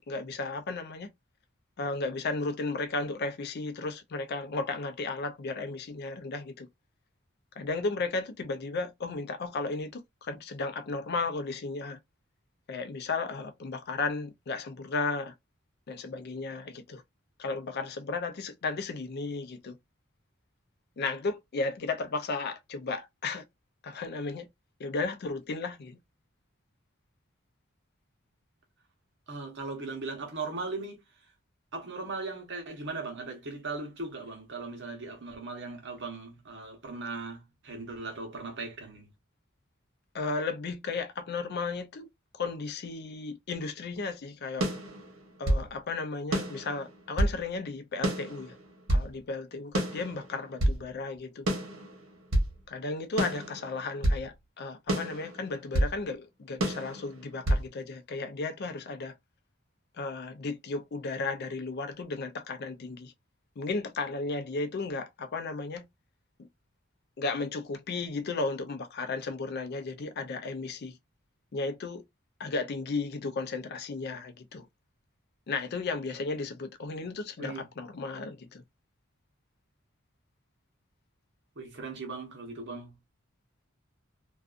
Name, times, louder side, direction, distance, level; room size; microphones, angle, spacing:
voice 1, 0.1-1.1 1.8-6.7 7.6-12.0 12.7-15.3 15.9-17.0 17.4-19.8 21.0-23.4 23.8-24.5 24.8-26.0 40.1-42.1 42.3-44.7 45.4-48.6 48.9-51.5 52.7-59.2 60.0-63.1 63.6-65.8 67.2-71.0 71.5-72.0 72.4-74.7 75.5-78.6, left 3 dB, 55° left, 0.5 m, -34 dB
voice 2, 29.3-31.0 31.7-39.1 77.4-77.6 81.6-83.0, right 3 dB, 60° right, 0.9 m, -38 dB
sound 1, 44.6-45.7 46.3-47.4 48.0-49.1 49.7-50.8 51.5-52.5 53.2-54.2 54.9-56.0 56.6-57.7, right 1 dB, 85° right, 1.0 m, -28 dB
2.5 x 2.3 x 2.4 m
head